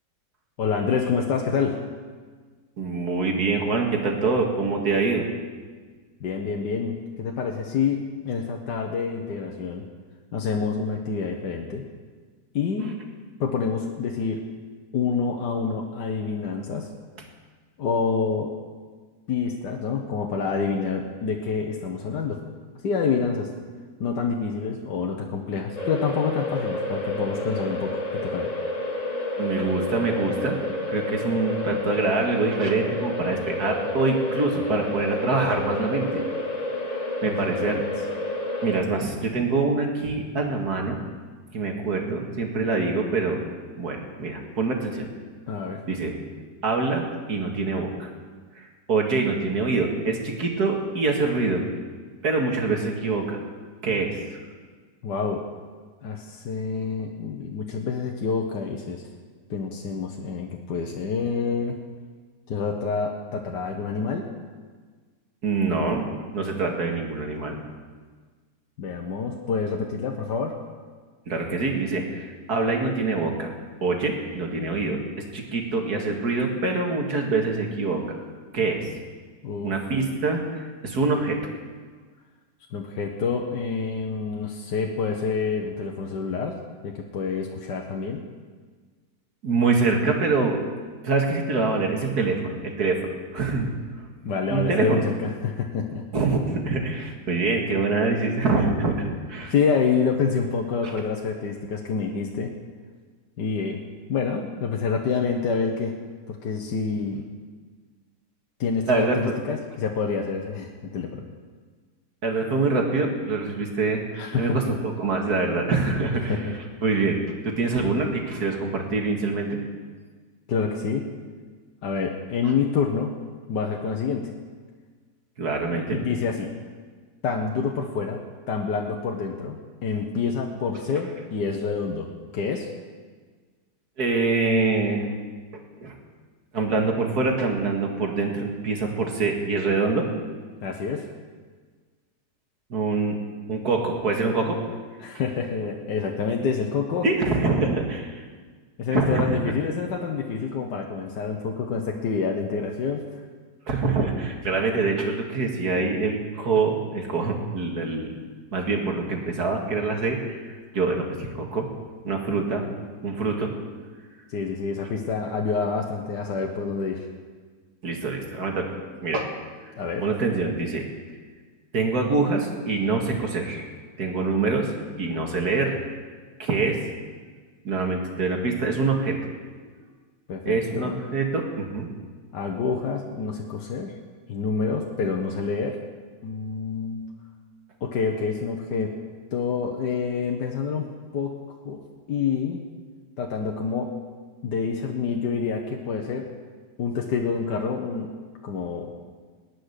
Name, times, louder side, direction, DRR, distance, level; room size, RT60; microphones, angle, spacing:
voice 1, 0.6-1.8 6.2-9.8 10.3-11.8 12.5-13.0 13.4-14.4 14.9-16.9 17.8-18.5 19.3-22.4 22.8-23.5 24.0-28.5 37.3-37.8 45.5-45.8 55.0-55.5 56.0-59.0 59.5-61.8 62.5-64.3 68.8-70.6 79.4-79.7 82.7-86.6 86.8-88.2 94.2-96.0 99.5-102.5 103.4-103.8 104.1-106.0 106.3-107.2 108.6-111.2 114.1-114.7 116.3-116.6 120.5-121.1 121.8-123.1 123.5-124.3 125.7-126.5 127.2-128.2 128.5-132.1 132.3-132.7 140.6-141.1 145.0-147.1 148.8-153.0 164.3-167.1 169.7-170.0 180.3-181.0 182.3-183.9 184.3-185.8 186.2-187.0 187.8-188.9 189.3-190.9 191.1-191.3 191.6-191.8 192.1-192.6 193.2-193.9 194.4-196.3 196.8-198.1 198.4-198.9, left 5 dB, 80° left, 1 dB, 1.7 m, -27 dB
voice 2, 2.8-5.3 29.4-30.6 30.9-36.2 37.2-37.8 38.6-41.0 41.5-43.4 43.8-45.1 45.9-46.1 46.6-48.1 48.6-51.6 52.2-53.4 53.8-54.2 65.4-66.1 66.3-67.6 71.3-73.5 73.8-75.0 75.3-78.0 78.5-78.9 79.6-81.4 89.4-90.6 91.0-93.0 93.3-93.7 94.5-95.0 96.1-99.5 100.8-100.9 108.9-109.4 112.2-114.0 114.3-116.4 116.8-119.5 125.4-126.0 134.0-135.1 135.5-135.9 136.5-140.1 142.7-143.2 143.5-144.8 147.0-148.3 148.9-149.2 153.7-158.2 158.5-161.7 162.0-162.7 163.0-163.8 167.8-169.3 170.0-170.9 171.7-173.7 174.0-174.7 175.0-175.8 176.4-176.8 177.6-179.2 179.6-179.7 180.4-181.9, right 3 dB, 65° right, 1 dB, 2.5 m, -25 dB
sound 1, 25.8-38.8, left 2 dB, 25° left, 1.3 m, -30 dB
19.0 x 6.4 x 10.0 m, 1.5 s
omnidirectional pair, 1.8 m